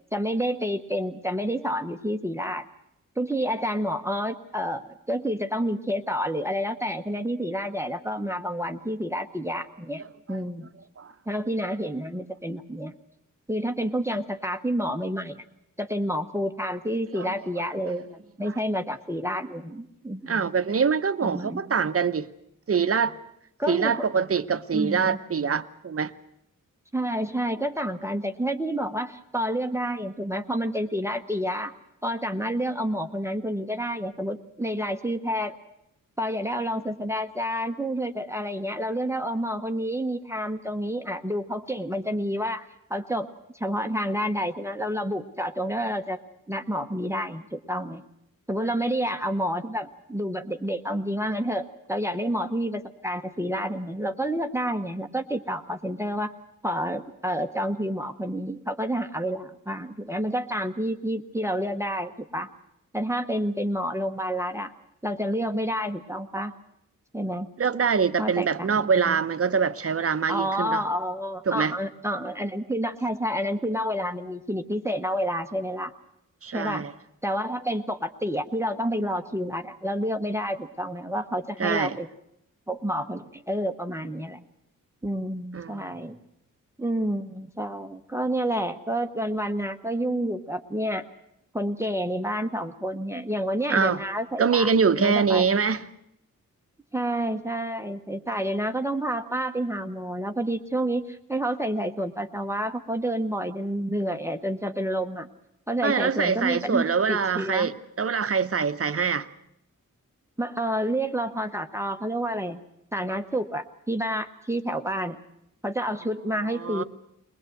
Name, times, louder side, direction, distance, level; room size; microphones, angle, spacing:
voice 1, 0.1-2.6 3.2-10.0 10.3-10.7 11.3-12.9 13.5-15.4 15.8-20.5 21.2-21.6 23.6-24.1 24.7-25.2 26.9-31.7 32.0-35.5 36.2-43.3 43.5-46.2 46.5-48.0 48.5-56.3 56.6-62.5 62.9-64.7 65.0-66.5 67.1-67.5 68.2-69.2 70.3-75.9 76.5-76.8 77.2-82.1 82.7-84.4 85.0-86.2 86.8-91.1 91.5-95.6 96.9-105.3 105.7-107.7 110.4-112.6 112.9-115.2 115.6-116.8, equal, 10° right, 0.9 m, -29 dB
voice 2, 20.3-22.3 22.7-23.1 23.7-26.1 67.6-70.8 71.5-71.7 76.4-76.9 81.6-82.0 85.5-85.9 93.7-94.0 94.4-95.8 105.8-109.3 116.3-116.8, right 6 dB, 45° right, 0.8 m, -24 dB
22.0 x 20.0 x 7.8 m
wide cardioid pair, 100°, 33 cm